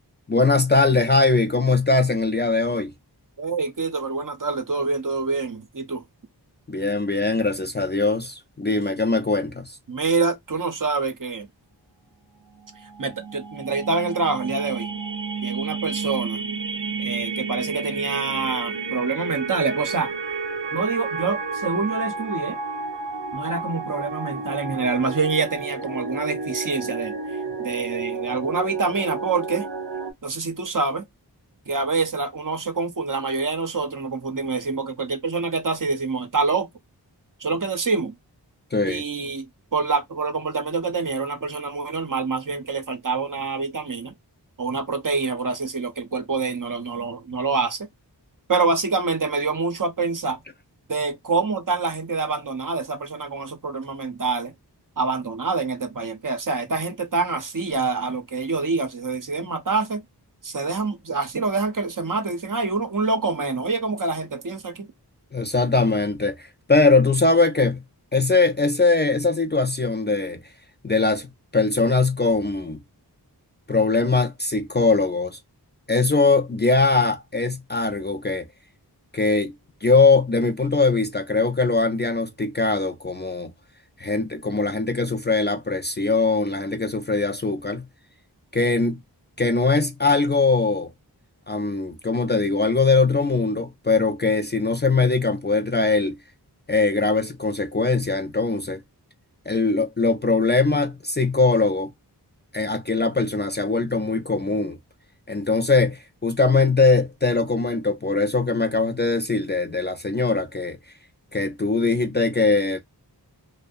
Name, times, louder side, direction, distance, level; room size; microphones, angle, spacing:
voice 1, 0.3-2.9 6.7-9.8 38.7-39.0 65.3-67.8 68.1-70.4 70.8-72.8 73.7-75.4 75.9-78.4 79.1-79.5 79.8-83.5 84.0-87.8 88.5-89.0 89.4-90.9 91.5-96.2 96.7-98.8 99.5-101.9 102.5-104.8 105.3-110.8 111.3-112.8, left 3 dB, 25° left, 0.4 m, -21 dB
voice 2, 3.4-6.0 9.9-11.5 13.0-14.9 15.4-16.4 17.0-20.1 20.7-22.6 23.3-27.1 27.6-29.7 30.2-31.1 31.7-36.7 37.4-38.1 38.9-44.1 44.6-47.9 48.5-50.4 50.9-54.5 55.0-60.0 60.4-64.9, right 4 dB, 50° right, 0.7 m, -26 dB
sound 1, 12.6-30.1, right 4 dB, 85° right, 0.7 m, -31 dB
2.6 x 2.0 x 2.3 m
wide cardioid pair, 55°, 41 cm